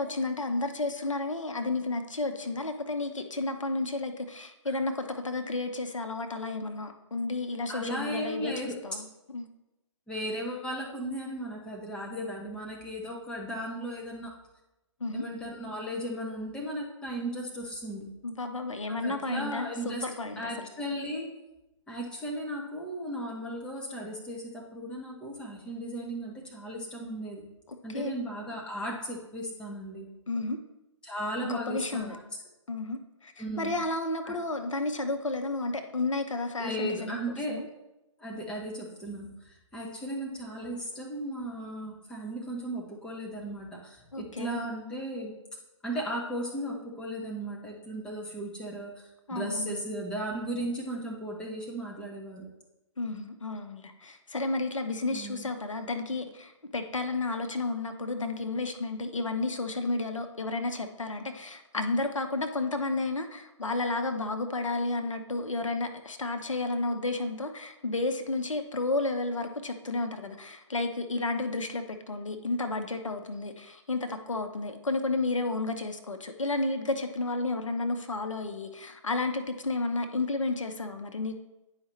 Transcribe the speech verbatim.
వచ్చిందంటే అందరు చేస్తున్నారని అది నీకు నచ్చి వచ్చిందా? లేకపోతే నీకు చిన్నప్పటి నుంచే లైక్ ఏదన్నా కొత్త కొత్తగా క్రియేట్ చేసే అలవాటు అలా ఏమన్నా ఉండి ఇలా అలా సోషల్ మీడియాలో ఏం ఇవే లేదు. చేస్తావా? హ్మ్. వేరే వాళ్ళకుంది అని మనకది రాదు గదండీ. మనకేదో ఒక దానిలో ఏదన్నా హుహు. ఏమంటారు నాలెడ్జ్ ఏమన్నా ఉంటే మనకు ఆ ఇంట్రెస్ట్ ఒస్తుంది. అబ్బబ్బబ్బా! ఏమన్నా నాకట్లా పాయింటా? సూపర్ ఇంట్రెస్ట్ పాయింట్ అసలు. యాక్చువల్లీ, యాక్చువల్లీ నాకు నార్మల్‌గా స్టడీస్ చేసేటప్పుడు గూడా నాకు ఫ్యాషన్ డిజైనింగ్ అంటే చాలా ఇష్టముండేది. అంటే ఓకే. నేను బాగా ఆర్ట్స్ ఎక్కువిస్తానండి. హుహు. చాలా గొప్ప బాగా విషయం ఇష్టం అది. ఆర్ట్స్. హుహు. హ్మ్. మరి అలా ఉన్నప్పుడు దాన్ని చదువుకోలేదా నువ్వు? అంటే ఉన్నాయి కదా ఫ్యాషన్ లేదు. డిజైనింగ్ అంటే కోర్సులు. అదే, అదే చెప్తున్నాను. యాక్చువల్లీ నాకు చాలా ఇష్టం. మా ఫ్యామిలీ కొంచెం ఒప్పుకోలేదనమాట. ఓకే. ఎట్లా అంటే, అంటే ఆ కోర్స్ మీద ఒప్పుకోలేదనమాట. ఎట్లుంటదో ఫ్యూచర్, అవునవునులే. డ్రెసెస్ దాని గురించి కొంచెం పోట్రే చేసి మాట్లాడేవారు. హుహు. అవునవునులే. సరే మరి ఇట్లా బిజినెస్ హ్మ్. చూసావు కదా! దానికి పెట్టాలన్న ఆలోచన ఉన్నప్పుడు దానికి ఇన్వెస్ట్‌మెంట్ ఇవన్నీ సోషల్ మీడియాలో ఎవరైనా చెప్పారా? అంటే అందరూ కాకుండా కొంతమందైనా వాళ్ళలాగా బాగుపడాలి అన్నట్టు ఎవరైనా స్టార్ట్ చేయాలన్న ఉద్దేశ్యంతో బేసిక్ నుంచి ప్రో లెవెల్ వరకు చెప్తూనే ఉంటారు కదా! లైక్ ఇలాంటివి దృష్టిలో పెట్టుకోండి. ఇంత బడ్జెట్ అవుతుంది. ఇంత తక్కువ అవుతుంది. కొన్ని కొన్ని మీరే ఓన్‌గా చేసుకోవచ్చు. ఇలా నీట్‌గా చెప్పిన వాళ్ళని ఎవరినైనా నువ్వు ఫాలో అయ్యి అలాంటి టిప్స్‌ని ఏమన్నా ఇంప్లిమెంట్ చేసావా మరి నీ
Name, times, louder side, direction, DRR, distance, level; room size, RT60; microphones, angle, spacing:
voice 1, 0.0-8.5 8.8-9.5 15.0-15.2 18.2-20.7 27.9-28.1 30.3-30.6 31.4-32.2 32.7-37.2 37.5-37.7 44.1-44.6 49.3-49.8 50.1-50.2 53.0-81.3, left 2 dB, 75° left, 6 dB, 0.9 m, -32 dB
voice 2, 7.7-8.8 10.1-14.3 15.1-18.1 18.9-20.0 20.4-21.3 21.9-27.4 27.8-30.1 31.0-32.2 33.4-33.8 34.2-34.3 36.6-37.6 38.2-45.3 45.8-52.5 55.1-55.5, right 1 dB, 5° left, -2 dB, 1.0 m, -36 dB
9.7 x 4.9 x 3.3 m, 0.99 s
figure-of-eight pair, 130°, 16 cm